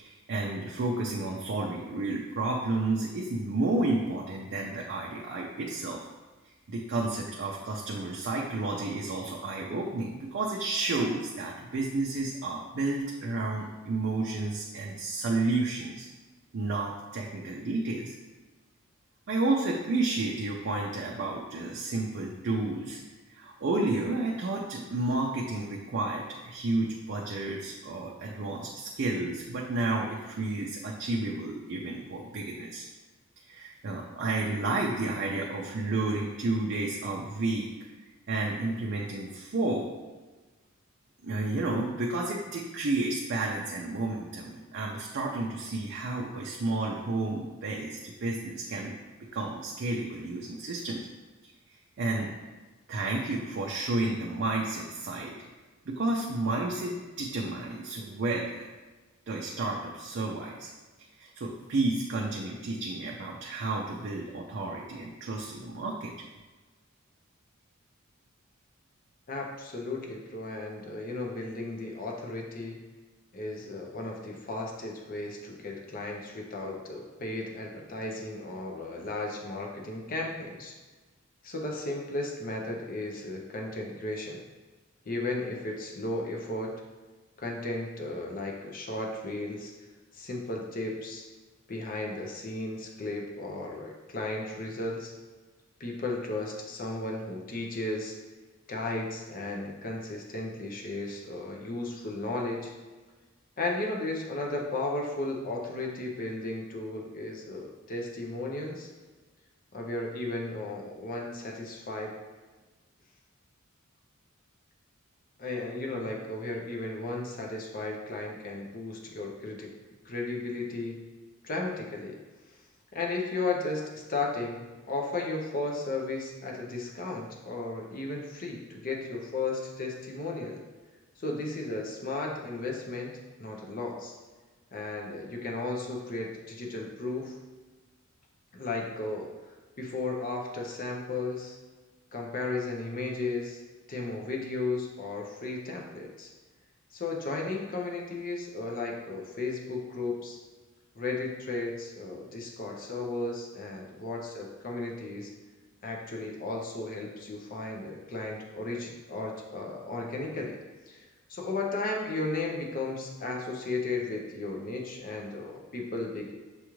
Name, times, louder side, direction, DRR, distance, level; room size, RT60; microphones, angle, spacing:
voice 1, 0.0-6.1 6.7-16.1 16.5-18.1 19.3-23.0 23.3-32.9 33.5-37.7 38.3-39.9 41.2-48.9 49.3-51.1 52.0-52.3 52.9-55.5 55.9-58.7 59.3-60.7 61.2-66.1, right 2 dB, 60° right, -1 dB, 0.4 m, -31 dB
voice 2, 69.3-72.8 73.3-80.7 81.4-84.4 85.0-86.7 87.4-89.7 90.1-91.3 91.7-95.1 95.8-98.2 98.7-102.7 103.6-108.9 109.7-112.1 115.4-119.7 120.0-121.0 121.4-122.2 122.9-130.6 131.2-134.1 134.7-137.4 138.5-139.3 139.8-141.6 142.1-143.6 143.9-146.3 146.9-150.4 151.0-155.3 155.8-160.6 160.9-161.0 161.3-166.3, left 2 dB, 45° left, 0 dB, 0.6 m, -35 dB
6.8 x 2.4 x 3.0 m, 1.3 s
head